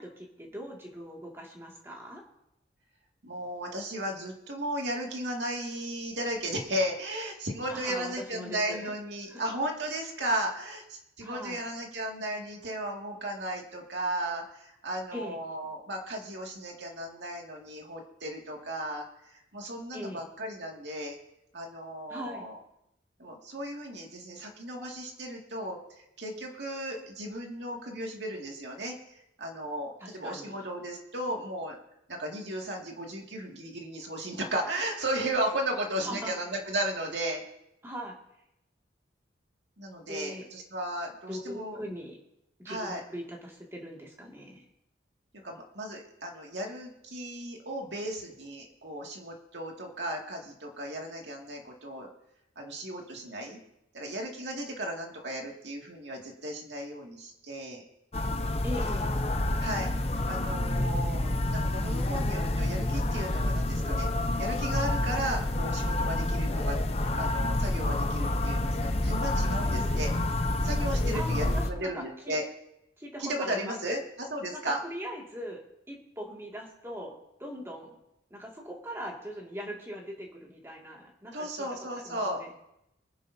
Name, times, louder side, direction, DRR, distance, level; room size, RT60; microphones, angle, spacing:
voice 1, 0.0-2.2 7.7-8.8 9.3-9.4 11.2-11.6 15.1-15.4 19.9-20.2 22.1-22.5 30.2-30.5 36.0-36.4 37.8-38.2 40.1-40.5 41.3-42.2 42.6-44.6 58.6-59.1 71.1-72.4 73.0-74.0 74.5-75.6 75.9-78.0 78.3-81.5 81.9-82.5, equal, 15° right, -1 dB, 2.3 m, -40 dB
voice 2, 3.2-21.2 21.5-22.6 23.2-25.8 26.2-29.0 29.4-31.8 32.1-37.4 39.8-41.8 42.7-43.0 45.3-52.1 52.6-53.6 53.9-57.8 59.6-59.9 60.3-64.1 64.4-66.8 67.1-70.1 70.6-72.4 73.2-74.8 81.3-82.4, right 1 dB, 70° right, 0 dB, 2.3 m, -35 dB
sound 1, 58.1-71.7, left 1 dB, 35° left, 0.7 m, -28 dB
24.0 x 10.5 x 2.8 m, 0.84 s
head